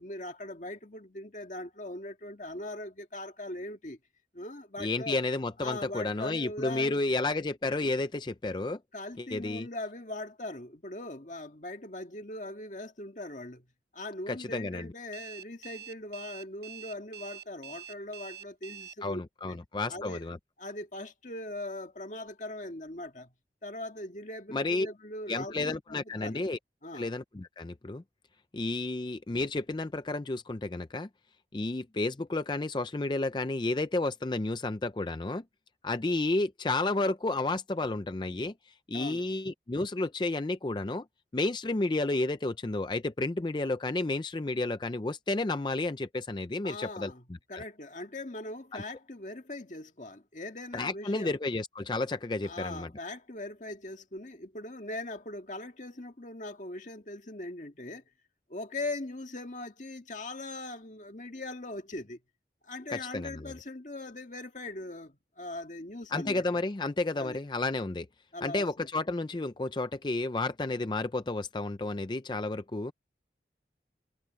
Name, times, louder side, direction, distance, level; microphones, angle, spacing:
voice 1, 0.0-4.0 4.3-5.2 5.6-7.0 8.9-13.6 13.9-19.6 19.9-20.2 20.6-23.3 23.6-26.4 26.8-27.1 38.9-39.3 46.6-47.2 47.5-51.3 52.4-58.0 58.5-62.2 62.6-66.4 67.2-67.4 68.3-68.9, left 2 dB, 45° left, 1.8 m, -40 dB
voice 2, 4.8-8.8 9.2-9.7 14.3-14.9 19.0-20.4 24.5-24.9 25.3-26.6 26.9-28.0 28.5-31.1 31.5-35.4 35.8-41.0 41.3-47.1 47.5-47.6 48.7-48.8 50.7-52.9 62.9-63.5 66.1-68.1 68.4-72.9, left 2 dB, 25° left, 0.4 m, -31 dB
Alarm, 15.1-18.9, right 9 dB, 70° right, 7.1 m, -45 dB
head